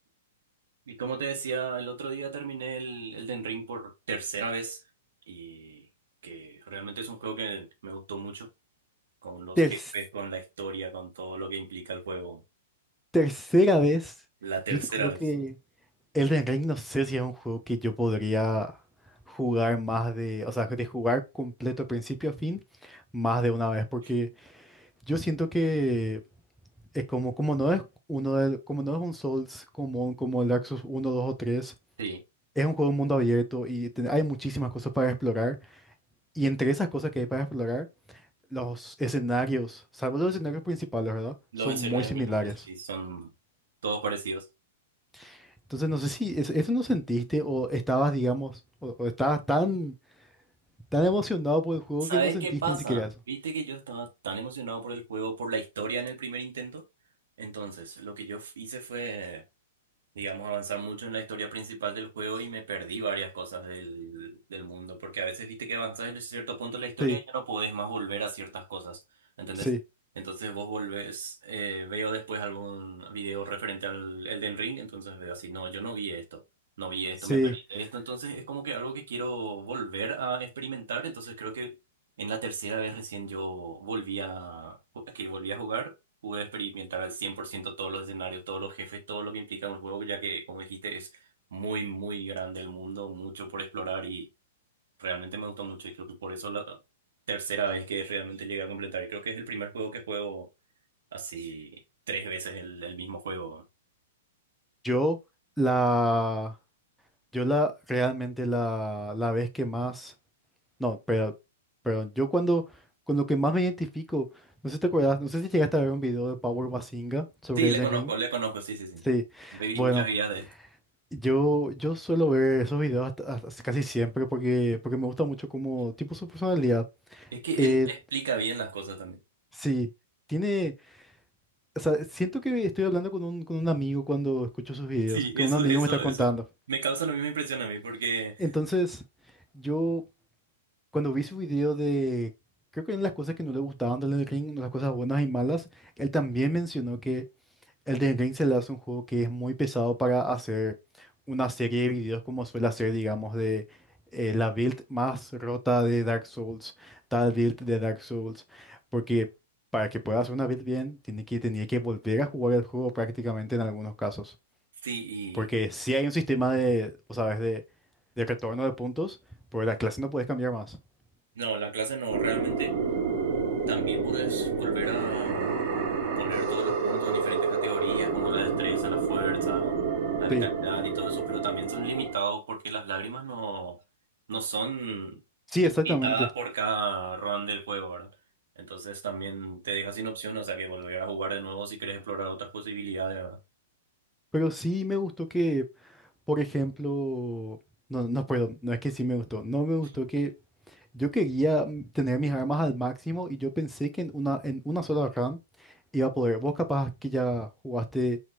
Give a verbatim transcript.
Y como te decía, el otro día terminé el Elden Ring por tercera vez y que realmente es un juego que me gustó mucho, con los Ter- jefes, con la historia, con todo lo que implica el juego. Tercera vez, La yo tercera creo vez. que Elden Ring no sé si es un juego que yo podría jugar más de, o sea, de jugar completo principio a fin más de una vez, porque yo siento que es como, como no es uno de, como no es un Souls común como el Dark Souls uno, dos o tres, Sí, es un juego de mundo abierto y te- hay muchísimas cosas para explorar, y entre esas cosas que hay para explorar, los escenarios, salvo los escenarios principales, ¿verdad? los Son muy escenarios principales similares. sí son todos parecidos. Entonces no sé si es- eso no sentiste o estabas, digamos, o, o estabas tan, tan emocionado por el juego que no ¿Sabes qué sentiste ni siquiera pasa? eso. Viste que yo estaba tan emocionado por el juego, por la historia en el primer intento. Entonces, lo que yo hice fue, digamos, avanzar mucho en la historia principal del juego y me perdí varias cosas del, del mundo, porque a veces viste que avanzas en cierto punto de la historia y Sí, ya no podés más volver a ciertas cosas, ¿entendés? sí. Entonces vos volvés, eh, veo después algún video referente al Elden Ring, entonces veo así, no, yo no vi esto, no vi esto, me perdí Sí, de esto, entonces es como que algo que quiero volver a experimentar, entonces creo que en la tercera vez recién yo volví a, que volví a jugar, pude experimentar al cien por ciento todos los escenarios, todos los jefes, todo lo que implica un juego, ya que, como dijiste, es muy, muy grande el mundo, mucho por explorar y realmente me gustó mucho y creo que por eso la tercera vez que realmente llegué a completar. Y creo que es el primer juego que juego así tres veces el, el mismo juego. yo la, yo la, realmente la, la vez que más, no, pero, pero yo cuando, con lo que más me identifico, no sé si te acuerdas, no sé si llegaste a ver un video de Power Basinga Sí, sobre le Elden Ring. conozco, le conozco, sí, sí, sí. Sí, Vi muchas bueno. guías de él. Yo, yo suelo ver esos videos hasta- hasta casi siempre porque, porque me gusta mucho como tipo su personalidad. Es que él Eh, explica bien las cosas también. sí, tiene, o sea, siento que estoy hablando con un, con un amigo cuando escucho sus videos, Sí, que un eso, amigo me está eso, eso. contando. Me causa la misma impresión a mí porque Entonces, yo cuando vi su video de, creo que en las cosas que no le gustaban del Ring, las cosas buenas y malas, él también mencionó que el de Ring se le hace un juego que es muy pesado para hacer una serie de videos como suele hacer, digamos, de eh, la build más rota de Dark Souls, tal build de Dark Souls, porque para que pueda hacer una build bien, tiene que, tenía que volver a jugar el juego prácticamente en algunos casos. sí, Porque si hay un sistema de, o sabes, de, de retorno de puntos, pero la clase no puedes cambiar más. y no, la clase no, realmente también puedes volver a poner todos los puntos en diferentes categorías, como la destreza, la fuerza, la Sí. vitalidad y todo eso, pero también son limitados porque las lágrimas no, no son Sí, limitadas exactamente. por cada run del juego, ¿verdad? Entonces también te deja sin opción, o sea que volver a jugar de nuevo si quieres explorar otras posibilidades, ¿verdad? Pero sí me gustó que, por ejemplo, no, no, perdón, no es que sí me gustó, no me gustó que yo quería mm, tener mis armas al máximo y yo pensé que en una, en una sola run iba a poder. Vos capaz que ya jugaste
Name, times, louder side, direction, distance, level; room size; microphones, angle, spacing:
voice 1, 0.9-4.8 5.3-5.9 6.2-8.5 9.2-9.6 9.9-12.4 14.4-15.2 32.0-32.2 41.5-43.3 43.8-44.5 52.0-56.8 57.4-59.4 60.1-69.0 69.4-69.7 70.2-76.4 76.8-81.7 82.2-86.0 86.2-91.2 91.5-94.3 95.0-96.8 97.3-100.5 101.1-101.8 102.1-103.6 117.6-119.0 119.5-120.5 127.3-129.2 135.1-136.3 136.7-138.5 164.8-165.5 171.3-172.8 173.7-175.6 176.2-179.8 180.1-183.8 184.3-185.2 185.6-188.1 188.6-193.4, right 5 dB, 65° right, 1.3 m, -33 dB
voice 2, 13.1-14.1 14.7-15.5 16.1-18.7 19.3-26.2 27.1-27.8 28.1-31.7 32.6-35.6 36.3-37.9 38.5-41.3 41.6-42.6 45.1-49.9 50.9-53.1 67.0-67.2 69.6-69.8 77.3-77.5 104.8-105.2 105.6-106.5 107.3-110.1 110.8-111.3 111.8-112.7 113.1-114.3 114.6-118.1 119.0-120.0 121.1-126.8 127.1-127.3 127.6-127.9 129.5-129.9 130.3-130.7 131.8-136.4 138.4-139.0 139.5-140.1 140.9-142.3 142.7-145.6 146.0-147.2 147.9-153.6 154.1-159.3 159.7-164.3 165.4-167.6 168.2-169.2 169.5-170.8 180.3-180.5 185.5-186.1 194.3-195.6 196.3-197.6 197.9-200.3 200.9-205.4 205.6-208.2, equal, 5° left, 0.7 m, -28 dB
sound 1, 172.1-182.1, right 5 dB, 40° right, 1.4 m, -28 dB
5.8 x 2.8 x 2.8 m
figure-of-eight pair, 105°, 0 cm